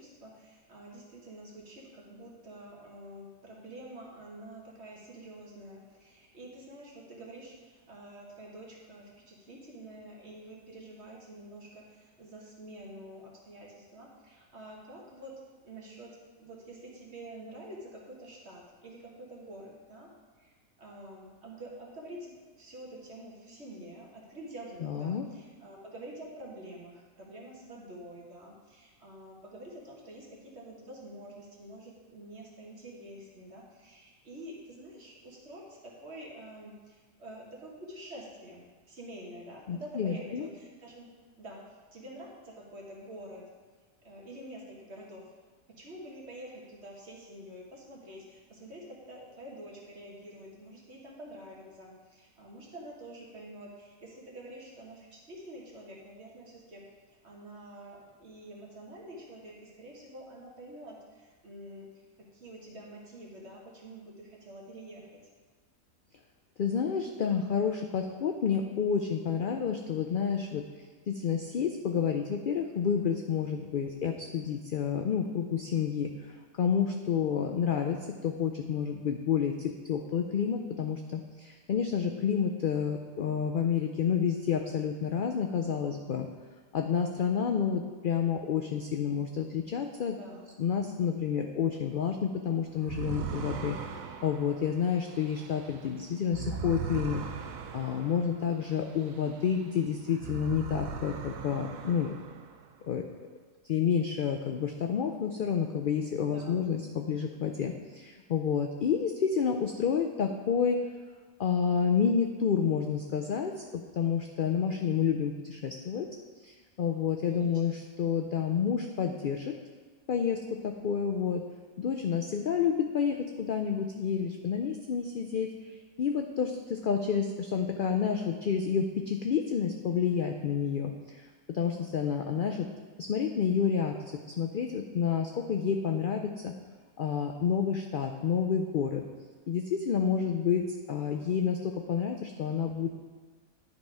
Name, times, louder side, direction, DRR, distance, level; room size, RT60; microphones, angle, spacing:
voice 1, 0.0-20.1 20.4-20.5 20.8-41.1 41.4-43.5 44.0-45.3 45.8-56.8 57.2-61.9 62.3-65.2 90.1-90.5 106.3-106.6 117.3-117.5, right 1 dB, 50° right, -3 dB, 1.7 m, -47 dB
voice 2, 24.8-25.2 39.7-40.5 66.6-70.6 71.1-86.3 86.7-90.2 90.6-97.5 97.7-102.1 102.8-103.1 103.6-110.8 111.4-116.1 116.4-119.5 120.1-121.4 121.8-125.5 126.0-132.7 133.1-133.9 134.4-136.5 137.0-139.0 139.5-142.9, left 7 dB, 75° left, 3 dB, 0.4 m, -29 dB
sound 1, 92.8-99.7 100.1-102.8, right 7 dB, 75° right, 1.0 m, -40 dB
10.5 x 4.2 x 4.8 m, 1.4 s
omnidirectional pair, 1.5 m